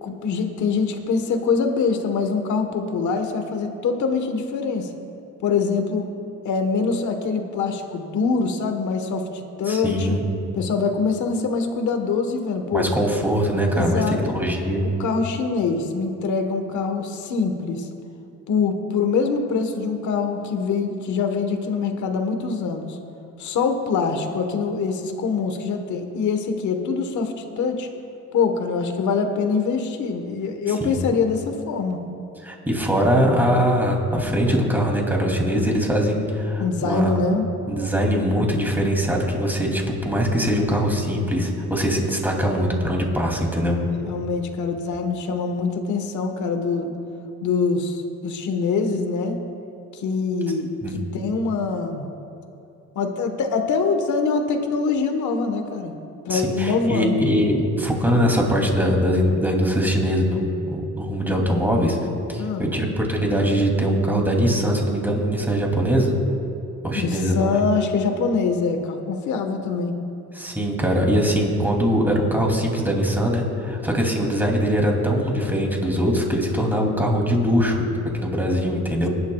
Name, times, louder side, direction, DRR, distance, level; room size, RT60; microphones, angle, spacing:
voice 1, 0.0-4.9 5.4-6.1 6.4-10.2 10.5-12.9 13.7-14.2 15.0-17.9 18.5-23.0 23.4-27.9 28.3-32.0 36.6-37.5 44.1-46.9 47.4-49.4 49.9-52.0 52.9-55.9 56.2-57.2 62.4-62.7 66.9-70.0, left 4 dB, 75° left, 5 dB, 1.2 m, -24 dB
voice 2, 9.7-10.3 12.7-14.8 30.8-31.0 32.4-37.1 37.7-43.7 50.8-51.0 56.3-62.0 62.3-66.1 66.8-67.6 70.4-77.9 78.1-79.1, equal, 5° right, 0 dB, 2.7 m, -22 dB
22.5 x 11.0 x 2.3 m, 2.7 s
cardioid pair, 90°, 30 cm